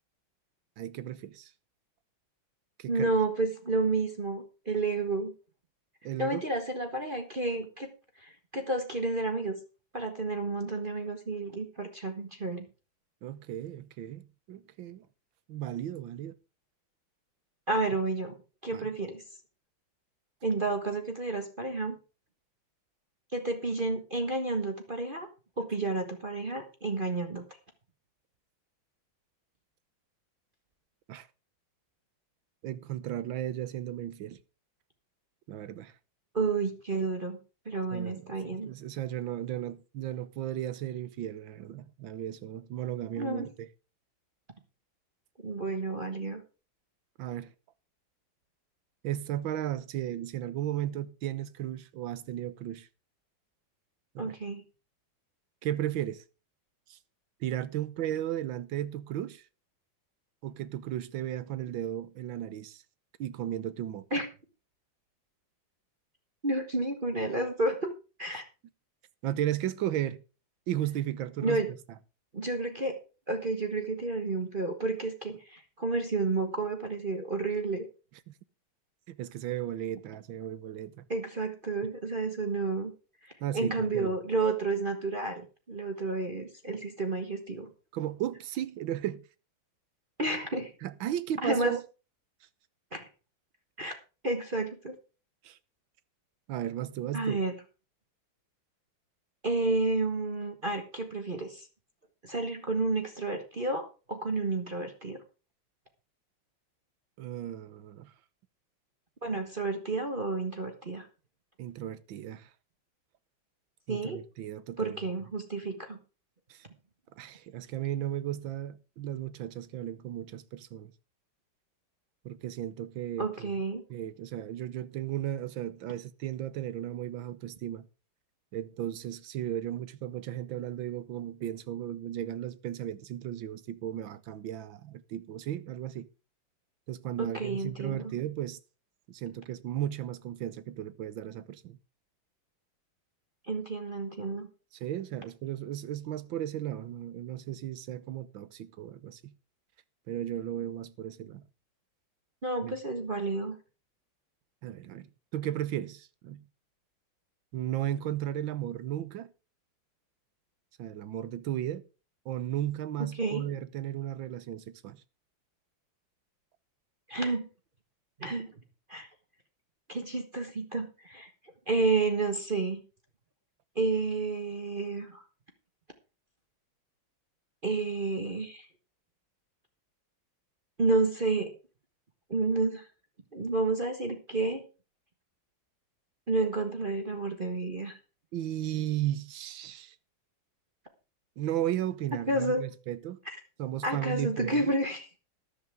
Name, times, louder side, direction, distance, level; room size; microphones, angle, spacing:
voice 1, 0.8-1.5 2.8-3.1 6.0-6.4 13.2-15.1 15.5-16.3 18.7-18.9 31.1-31.3 32.6-34.4 35.5-35.9 37.9-38.2 38.6-43.7 47.2-47.5 49.0-52.9 54.1-54.4 55.6-56.2 56.9-57.0 57.4-59.4 60.4-62.8 63.2-64.0 69.2-70.2 70.7-71.6 78.3-78.4 79.1-81.0 83.4-84.1 87.9-89.2 90.8-91.8 95.4-95.6 96.5-97.4 107.2-108.1 111.6-112.5 113.9-115.0 116.5-116.6 117.2-120.9 122.2-123.5 123.9-127.9 128.5-136.1 136.9-138.6 139.1-141.8 144.8-149.3 150.1-151.4 152.6-152.7 154.6-156.4 157.5-159.3 160.8-161.8 162.2-165.0 188.3-189.9 191.4-193.2 193.6-194.7, right 12 dB, 80° right, 1.6 m, -35 dB
voice 2, 2.9-5.3 6.2-7.9 8.2-9.6 9.9-12.6 17.7-18.3 18.6-19.2 20.4-22.0 23.3-25.3 25.6-27.4 36.3-37.4 37.6-38.7 43.2-43.5 45.4-46.4 54.2-54.6 64.1-64.3 66.4-67.9 68.2-68.4 71.4-71.7 72.3-73.0 73.3-77.8 81.1-82.9 83.2-87.7 90.2-90.7 91.4-91.8 92.9-93.1 93.8-93.9 94.2-94.9 97.1-97.5 99.4-101.7 102.2-105.2 109.2-111.1 113.9-114.2 114.8-116.0 123.2-123.8 137.2-138.1 143.5-144.5 152.4-153.6 163.2-163.4 167.1-167.5 168.2-168.5 168.9-169.1 169.9-171.3 171.7-172.8 173.7-175.2 177.6-178.7 180.8-181.5 182.3-182.9 183.3-184.6 186.3-188.0 192.3-192.6 193.8-195.1, right 3 dB, 30° right, 1.4 m, -30 dB
13.5 x 11.0 x 3.5 m
omnidirectional pair, 2.1 m